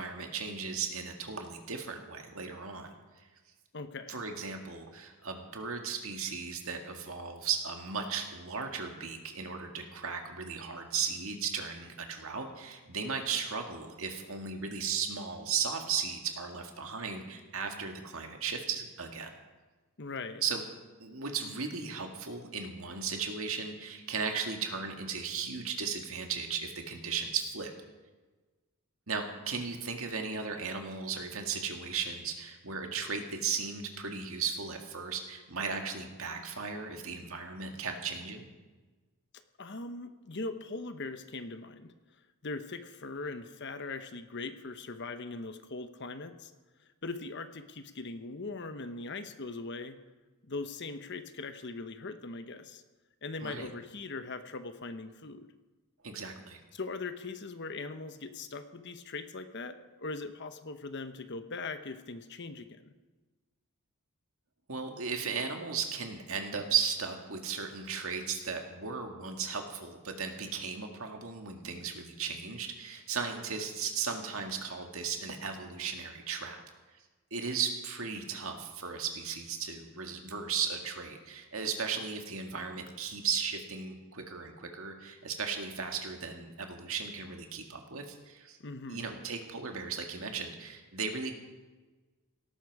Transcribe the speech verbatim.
environment changes in a totally different way later on. Okay. For example, a bird species that evolves a much larger beak in order to crack really hard seeds during a drought, they might struggle if only really small, soft seeds are left behind after the climate shifts again. Right. So, what's really helpful in one situation can actually turn into a huge disadvantage if the conditions flip. Now, can you think of any other animals or even situations where a trait that seemed pretty useful at first might actually backfire if the environment kept changing? Um, you know, polar bears came to mind. Their thick fur and fat are actually great for surviving in those cold climates. But if the Arctic keeps getting warm and the ice goes away, those same traits could actually really hurt them, I guess. And they might Right. overheat or have trouble finding food. Exactly. So, are there cases where animals get stuck with these traits like that? Or is it possible for them to go back if things change again? Well, if animals can end up stuck with certain traits that were once helpful but then became a problem when things really changed, scientists sometimes call this an evolutionary trap. It is pretty tough for a species to reverse a trait, especially if the environment keeps shifting quicker and quicker, especially faster than evolution can really keep up with. You Mm-hmm. know, take polar bears, like you mentioned. They really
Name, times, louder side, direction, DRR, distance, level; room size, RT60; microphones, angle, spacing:
voice 1, 0.0-2.9 4.1-19.3 20.4-20.6 21.0-27.7 29.1-38.5 53.4-53.7 56.0-56.6 64.7-76.6 77.3-88.6 88.9-91.3, right 6 dB, 70° right, 4 dB, 2.0 m, -36 dB
voice 2, 3.7-4.2 20.0-20.4 39.6-41.9 42.4-46.5 47.0-50.0 50.5-52.8 53.2-55.5 56.7-62.9 88.6-89.1, left 3 dB, 55° left, 10 dB, 1.0 m, -40 dB
17.5 x 13.5 x 4.8 m, 1.3 s
head